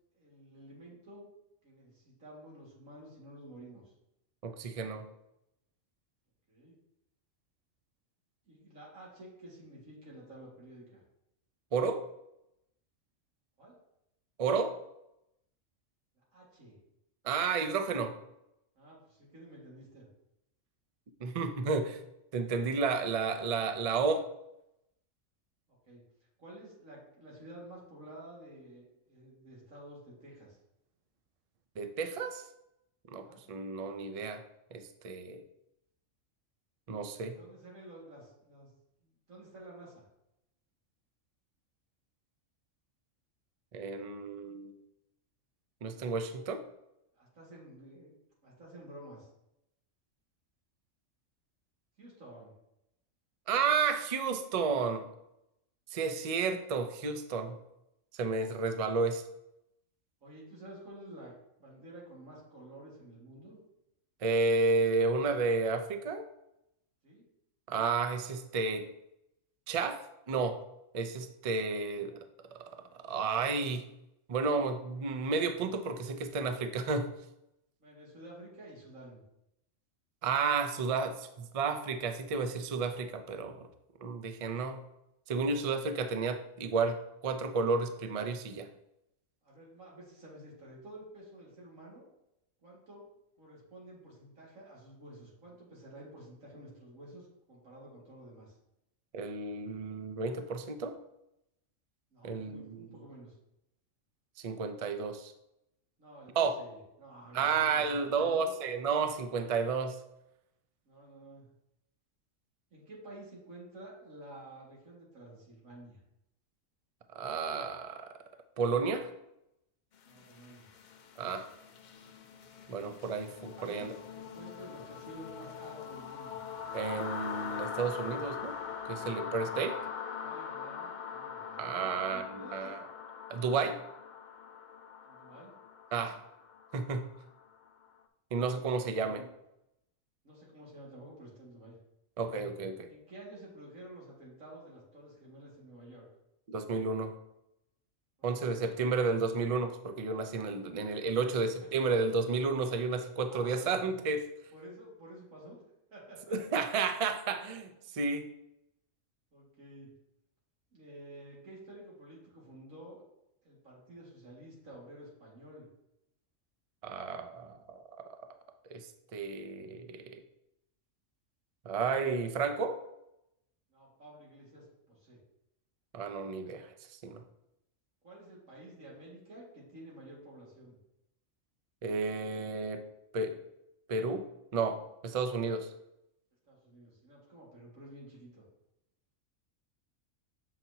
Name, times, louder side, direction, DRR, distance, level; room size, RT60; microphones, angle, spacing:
voice 1, 0.1-1.3 1.6-3.8 6.5-6.8 8.5-11.0 13.6-13.8 16.1-16.8 18.8-20.1 25.9-26.0 26.4-30.6 33.2-33.4 37.3-38.7 39.0-40.1 47.1-48.1 48.4-49.3 52.0-52.5 60.2-61.3 61.6-63.6 67.0-67.2 77.8-79.2 89.4-92.1 92.6-93.1 93.4-98.6 102.1-103.4 106.0-108.5 110.9-111.5 112.7-116.0 120.0-120.7 123.2-126.4 129.3-129.7 130.2-132.7 135.0-135.5 135.9-136.1 138.8-139.3 140.2-141.7 142.9-146.0 148.2-148.3 148.5-148.8 151.2-151.4 153.3-153.8 154.5-155.6 155.9-156.2 159.3-159.9 160.7-163.0 163.4-165.7 173.7-175.2 178.0-180.8 186.5-188.5, right 1 dB, 85° right, -5 dB, 2.4 m, -51 dB
voice 2, 4.4-5.1 11.7-12.0 14.4-14.7 17.2-18.1 21.2-22.0 22.3-24.3 31.8-32.4 33.1-34.4 34.7-35.4 36.9-37.4 43.7-44.7 45.8-46.6 53.5-55.1 55.9-57.6 58.1-59.2 64.2-66.3 67.7-68.9 69.7-70.0 70.3-70.6 70.9-72.2 72.5-72.6 72.9-73.8 74.3-77.1 80.2-83.7 84.0-84.8 85.3-87.0 87.2-88.7 99.1-101.0 102.2-102.8 104.4-105.3 106.4-106.5 107.3-110.0 117.1-118.1 118.6-119.1 121.2-121.5 122.7-123.9 126.7-128.5 128.8-129.7 131.6-132.8 133.3-133.8 135.9-136.2 136.7-137.0 138.3-139.2 142.2-142.9 146.5-147.2 148.2-154.3 156.3-158.3 166.8-167.8 168.7-170.2 171.7-172.8 175.9-176.7 177.0-177.2 181.8-182.8 183.1-183.4 183.9-184.3 184.5-185.7, right 4 dB, 65° right, 8 dB, 0.3 m, -32 dB
sound 1, 120.1-137.9, left 7 dB, 65° left, 0.4 m, -43 dB
7.2 x 5.7 x 2.7 m, 0.85 s
omnidirectional pair, 1.3 m